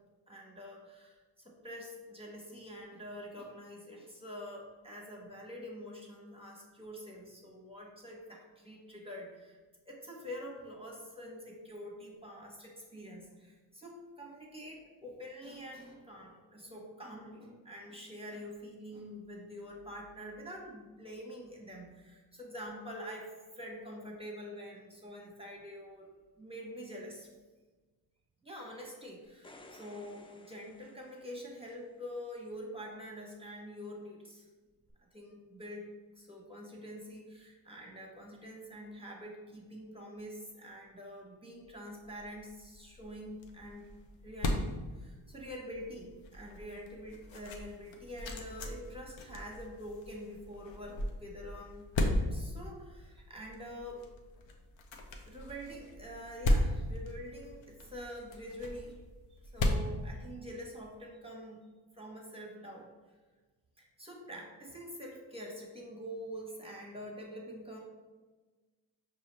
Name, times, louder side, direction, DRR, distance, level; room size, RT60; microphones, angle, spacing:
voice 1, 0.3-9.6 9.9-26.1 26.4-27.3 28.4-34.5 35.0-35.9 36.2-43.9 44.2-44.7 45.0-51.9 52.3-54.1 55.3-59.0 59.3-61.6 62.0-62.9 63.8-67.8, equal, 10° right, -2 dB, 1.0 m, -46 dB
sound 1, 29.2-31.8 34.9-35.0, left 2 dB, 15° left, 0.3 m, -56 dB
sound 2, 42.1-60.9, left 1 dB, 70° left, 0.7 m, -37 dB
4.9 x 2.6 x 3.1 m, 1.3 s
hypercardioid pair, 45°, 48 cm